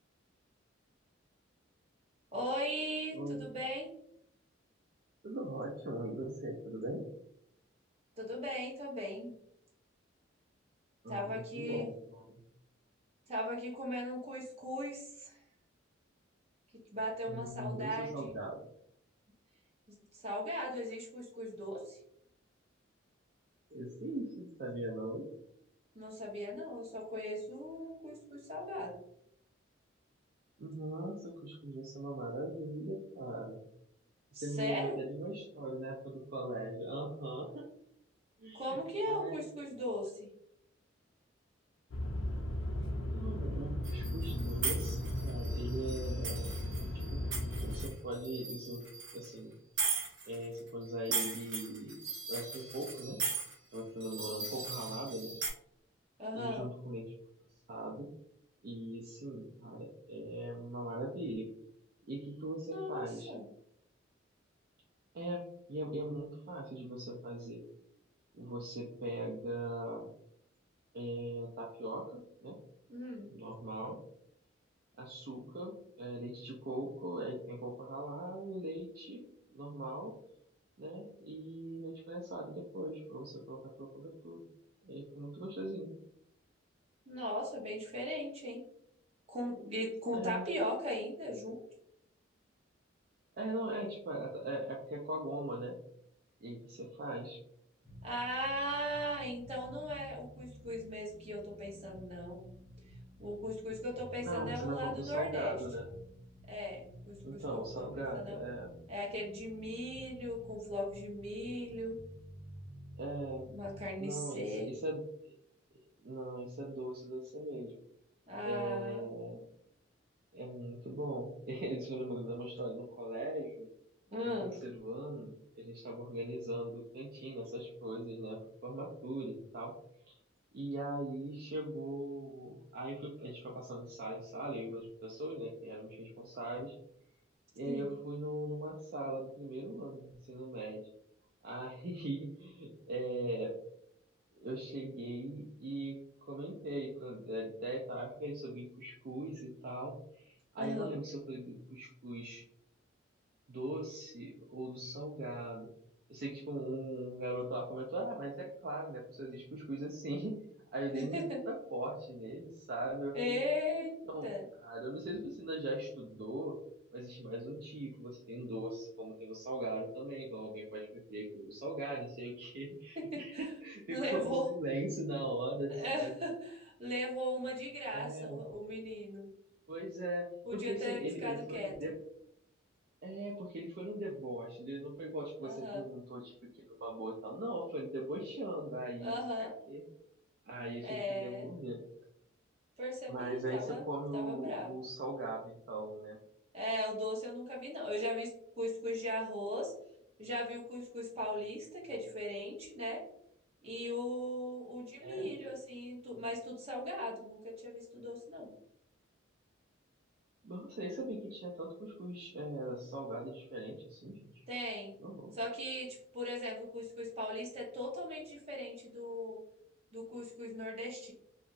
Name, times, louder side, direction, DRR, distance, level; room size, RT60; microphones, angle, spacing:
voice 1, 2.3-3.9 8.2-9.3 11.1-11.9 13.3-15.4 16.9-18.3 19.9-22.0 25.9-29.0 34.3-35.0 38.5-40.3 54.2-54.5 56.2-56.7 62.7-63.4 72.9-73.3 87.1-88.6 89.3-91.6 98.0-102.4 103.2-105.6 106.5-108.4 108.9-112.0 113.5-114.7 118.3-119.4 124.1-124.6 137.6-137.9 150.6-150.9 160.9-161.4 163.1-163.9 164.2-164.4 173.0-173.4 173.9-174.5 175.7-179.3 180.5-181.7 185.4-185.8 189.0-189.5 190.8-191.5 192.8-194.7 196.5-198.3 198.6-199.7 200.2-203.0 203.6-208.5 214.5-214.9 215.3-219.4 219.9-221.1, left 1 dB, 30° right, -2 dB, 0.8 m, -38 dB
voice 2, 3.1-3.5 5.2-7.0 11.0-12.4 17.3-18.7 23.7-25.3 30.6-33.6 34.3-37.7 38.4-38.8 39.0-39.4 39.8-39.9 42.8-46.5 46.9-47.2 47.6-48.8 49.1-49.6 50.2-52.0 52.3-53.2 53.7-55.4 56.3-57.1 57.7-58.1 58.6-61.5 62.1-63.3 65.1-65.4 65.7-67.6 68.3-70.1 70.9-72.6 73.3-74.0 75.0-75.7 76.0-79.2 79.5-80.1 80.8-84.5 84.8-85.9 90.1-90.5 93.4-95.8 96.4-97.4 104.2-105.9 107.2-108.7 113.0-113.5 114.0-115.3 116.0-117.7 118.4-119.4 120.3-123.7 124.2-129.7 130.1-130.2 130.5-136.7 137.5-140.8 141.4-143.6 144.3-152.4 153.5-155.7 156.1-160.4 160.7-161.2 161.5-163.4 163.8-164.3 164.6-166.5 166.9-176.1 177.9-178.4 179.7-181.9 183.0-189.8 190.5-191.8 193.1-196.2 205.0-205.3 210.4-214.4 215.0-215.3, right 1 dB, 50° right, -3 dB, 0.4 m, -40 dB
sound 1, 41.9-47.9, left 1 dB, 75° left, 0.5 m, -36 dB
sound 2, 43.8-49.3 49.8-50.7 51.0-55.5, right 4 dB, 70° right, 1.1 m, -38 dB
sound 3, 97.8-113.9, equal, 5° right, 1.1 m, -52 dB
2.9 x 2.4 x 2.4 m, 0.70 s
head